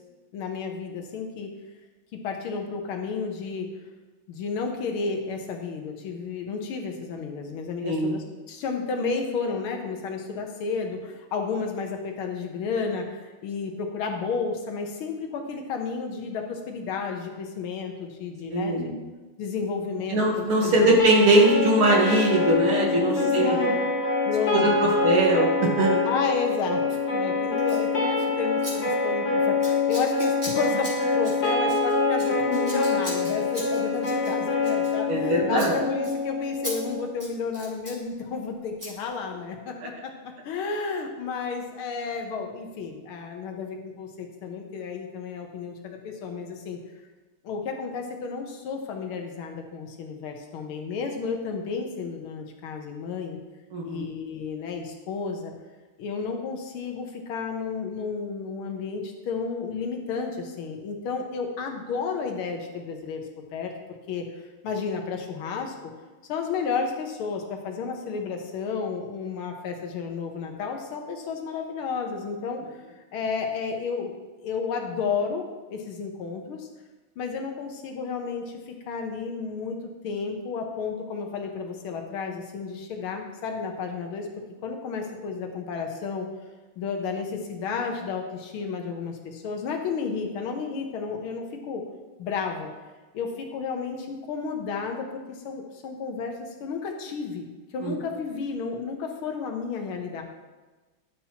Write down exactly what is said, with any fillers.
na minha vida, assim, que, que partiram para o caminho de, de não querer essa vida. Eu tive, não tive essas amigas. Minhas amigas todas também foram, né? Começaram a estudar cedo, algumas mais apertadas de grana e procurar bolsa, mas sempre com aquele caminho de, da prosperidade, de crescimento, de, de, né, de desenvolvimento. Não, não ser dependente de um marido, né? De não ser esposa troféu. Ah, exato. Eu acho que esse coisa troféu é só de casar com um milionário, né? Você está dando de casa, né? É verdade. Acho que é por isso que eu pensei, eu não vou ter um milionário mesmo, então vou ter que ralar, né? Mas, é, bom, enfim, nada a ver com conceitos também, porque aí também é a opinião de cada pessoa, mas assim, o que acontece é que eu não sou familiarizada com esse universo também, mesmo eu também sendo dona de casa e mãe, uhum. e né, esposa, eu não consigo ficar num, num, num ambiente tão limitante assim. Então, eu adoro a ideia de ter brasileiros por perto, porque, imagina, para churrasco, são as melhores pessoas. Para fazer uma celebração, uma festa de Ano Novo, Natal, são pessoas maravilhosas. Então, é, é, eu, eu adoro esses encontros, mas eu não consigo realmente ficar ali muito tempo, a ponto, como eu falei para você lá atrás, assim, de chegar, sabe, na página dois, porque quando começa a coisa da comparação, do, da necessidade da autoestima de algumas pessoas, não é que me irrita, não me irrita, não, eu não fico brava, eu fico realmente incomodada, porque são, são conversas que eu nunca tive, que eu hum. nunca vivi, não, nunca foram a minha realidade.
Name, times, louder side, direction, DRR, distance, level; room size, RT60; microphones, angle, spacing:
voice 1, 0.3-1.5 2.2-3.7 4.3-18.9 19.4-21.0 23.1-23.9 24.3-24.9 26.1-46.8 47.4-53.4 53.8-55.5 56.0-63.2 63.5-63.7 64.1-64.3 64.6-65.7 66.3-72.6 73.1-74.2 74.4-76.7 77.2-79.8 80.0-84.3 84.6-86.3 86.8-91.8 92.2-92.7 93.1-97.5 97.7-100.2, left 5 dB, 80° left, 3 dB, 1.8 m, -32 dB
voice 2, 7.8-8.1 18.5-18.9 20.1-23.6 24.5-26.0 35.1-35.8 53.7-54.1 97.8-97.9, right 1 dB, 80° right, -1 dB, 2.2 m, -21 dB
sound 1, 21.0-37.0, left 3 dB, 50° left, 1.9 m, -25 dB
Scissors, 27.6-27.8 28.6-28.7 29.0-29.2 29.6-35.3 35.5-35.7 36.0-36.1 36.6-36.7 37.1-38.0 38.8-38.9, equal, 10° right, 2.1 m, -39 dB
11.0 x 5.7 x 2.9 m, 1.2 s
omnidirectional pair, 2.3 m